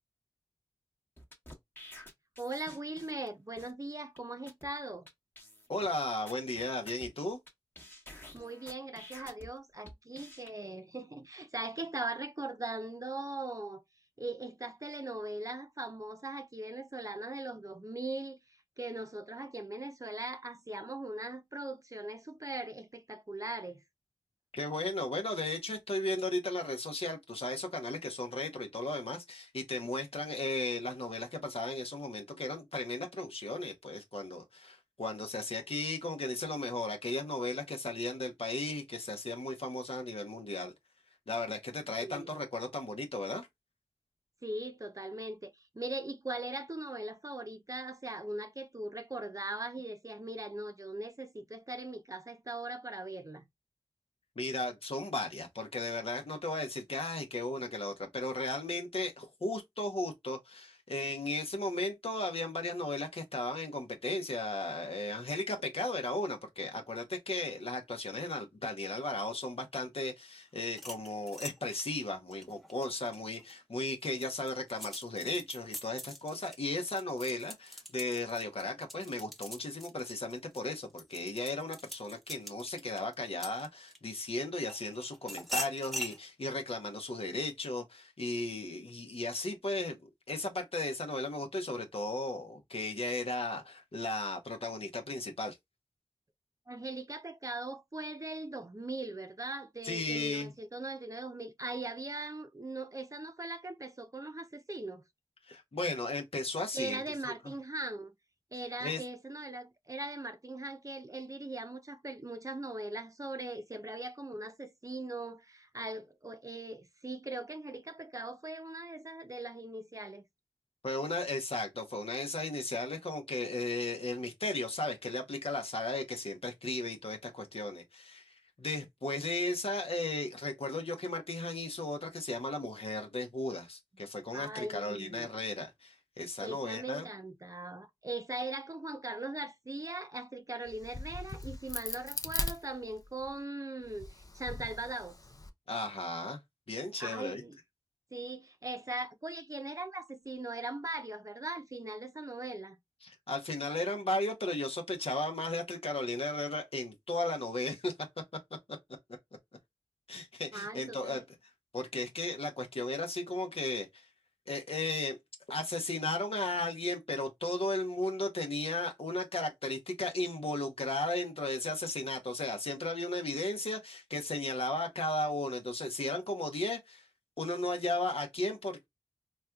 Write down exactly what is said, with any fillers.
Hola Wilmer, buenos días, ¿cómo has estado? Hola, buen día, bien, ¿y tú? Muy bien, gracias a Dios. Aquí que, sabes que estaba recordando eh, estas telenovelas famosas aquí venezolanas de los dos mil, que nosotros aquí en Venezuela hacíamos unas producciones súper espectaculares. Qué bueno, bueno, de hecho estoy viendo ahorita la red social, tú sabes esos canales que son retro y todo lo demás, y te muestran eh, las novelas que pasaban en esos momentos que eran tremendas producciones, pues cuando, cuando se hacía aquí, como que dice lo mejor, aquellas novelas que salían del país y que se hacían muy famosas a nivel mundial. La verdad es que te trae tantos Sí, recuerdos tan bonitos, ¿verdad? sí, totalmente. Mire, ¿y cuál era tu novela favorita? O sea, una que tú recordabas y decías, mira, no, yo necesito estar en mi casa a esta hora para verla. Mira, son varias, porque de verdad no te voy a decir que, ay, que una, que la otra, pero realmente, justo, justo, en ese momento habían varias novelas que estaban en competencia. Eh, Angélica Pecado era una, porque acuérdate que las actuaciones de Dan- Daniel Alvarado son bastante eh, como expresivas, muy jocosas, muy, muy que ella sabe reclamar sus derechos y todas estas cosas. Y esa novela de Radio Caracas, pues me gustó muchísimo precisamente por eso, porque ella era una persona que no se quedaba callada diciendo y haciendo sus comentarios y, y reclamando sus derechos. Y, y- y así pues, esa parte de esa novela me gustó y sobre todo que ella era la protagonista principal. Angélica Pecado fue del dos mil, ¿verdad? De, de Sí, mil novecientos noventa y nueve a dos mil. Ahí había, no, esa no fue la que empezó con los asesinos, bueno, empezó que así, era de empezó. Martin Hahn. Era, Es, esa novela era de Martin Hahn, que él, él dirigía muchas, pel- muchas novelas sobre, siempre había como un asesino. Al- o- eh, sí, creo que Angélica Pecado fue una de esas, de las iniciales. Fue una, exacto, fue una de esas iniciales como que eh, el misterio, ¿sabes? Que le aplica a la saga de que siempre escribe y todas estas cuestiones. Después de esa, eh, recuerdo yo que Martín Han hizo otra que se llama La Mujer de Judas, que fue con Astrid Carolina Ay, Herrera. Esa esa me novela, encantaba. Esa era con Juan Carlos García, Astrid Carolina Herrera y si mal no recuerdo también con Chantal Badaoz. ajá, bien chévere, Ay, ¿viste? sí, esa. Oye, ¿quién era el asesino? Eran varios, ¿verdad? Al final de esa novela. Al final eran varios, pero yo sospechaba más de Astrid Carolina Herrera en toda la novela. Ah, En to- entonces, eh, Porque es que la cuestión era así como que eh, eh, asesinaron a alguien, pero todo el mundo tenía una característica involucrada dentro de ese asesinato. O sea, siempre había una evidencia que señalaba a cada uno. Entonces, si eran como diez, uno no hallaba a quién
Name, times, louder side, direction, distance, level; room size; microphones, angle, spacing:
sound 1, 1.2-3.3 3.6-3.7 4.2-4.3 4.5-4.7 5.1-5.2 5.4-5.9 6.3-7.5 7.8-9.5 9.9-10.5, left 1 dB, 20° left, 1.1 m, -50 dB
voice 1, 2.4-5.1 8.3-13.8 14.2-18.4 18.8-23.8 42.0-42.3 44.4-53.5 96.7-105.0 106.7-108.1 108.5-120.2 134.3-135.3 136.4-145.2 147.0-147.6 148.1-152.8 160.5-161.2, right 2 dB, 35° right, 0.6 m, -40 dB
voice 2, 5.7-7.4 24.5-40.7 41.3-43.5 54.4-95.6 99.8-100.5 105.5-107.0 108.8-109.0 120.8-128.2 128.6-137.0 145.7-146.4 146.7-147.4 153.0-157.9 160.1-161.2 161.7-164.0 164.5-165.2 165.5-177.0 177.4-178.9, left 2 dB, 70° left, 0.8 m, -35 dB
sound 2, 70.7-73.5 74.0-84.2 84.7-86.2, equal, ahead, 0.8 m, -43 dB
Crack, 140.7-143.3 143.8-145.5, left 2 dB, 35° left, 0.5 m, -39 dB
4.1 x 2.4 x 2.3 m
wide cardioid pair, 50°, 10 cm